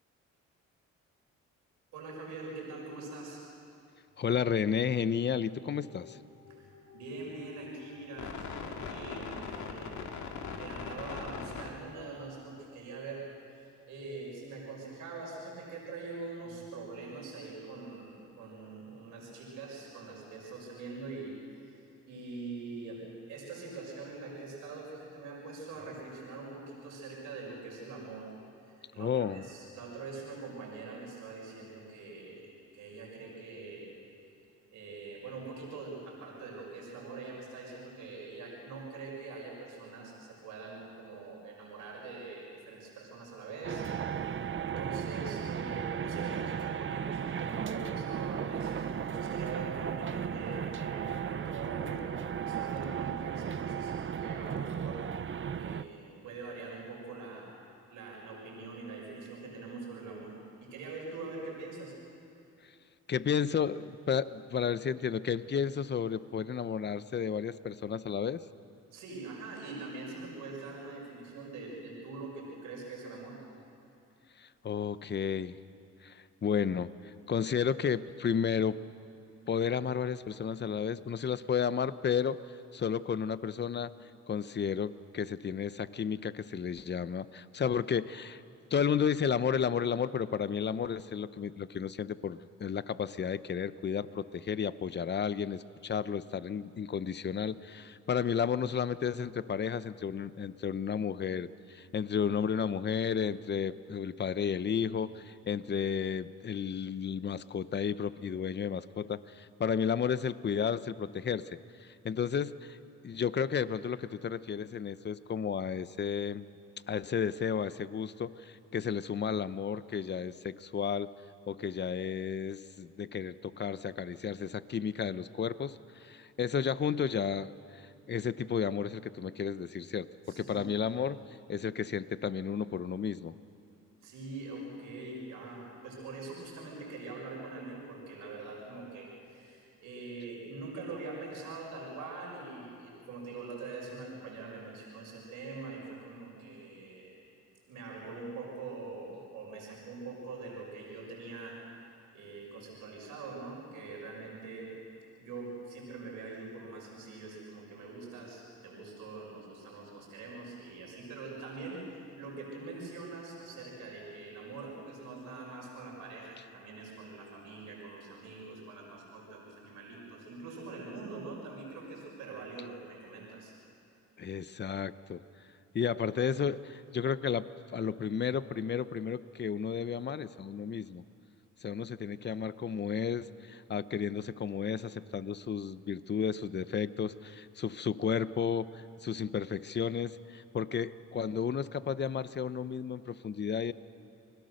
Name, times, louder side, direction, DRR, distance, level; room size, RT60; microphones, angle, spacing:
voice 1, 1.9-3.4 6.5-10.0 10.6-28.3 28.6-33.9 34.7-43.9 44.6-55.1 55.5-57.5 57.9-60.3 60.6-61.9 68.9-73.4 130.3-130.9 134.0-147.2 147.7-151.6 152.1-154.7 155.2-173.5, right 3 dB, 90° right, -2 dB, 6.0 m, -44 dB
voice 2, 4.2-6.2 29.0-29.4 63.1-68.4 74.4-75.6 76.0-78.8 79.5-83.9 84.3-88.4 88.7-112.8 113.0-116.5 116.9-121.1 121.5-130.1 130.4-131.2 131.5-133.3 174.2-175.2 175.7-181.0 181.6-193.7, left 7 dB, 35° left, 15 dB, 0.8 m, -32 dB
sound 1, 5.4-11.7, left 6 dB, 75° left, 2.3 m, -42 dB
sound 2, 43.6-55.8, right 8 dB, 40° right, 0.8 m, -35 dB
30.0 x 21.0 x 6.5 m, 2.6 s
cardioid pair, 90°, 30 cm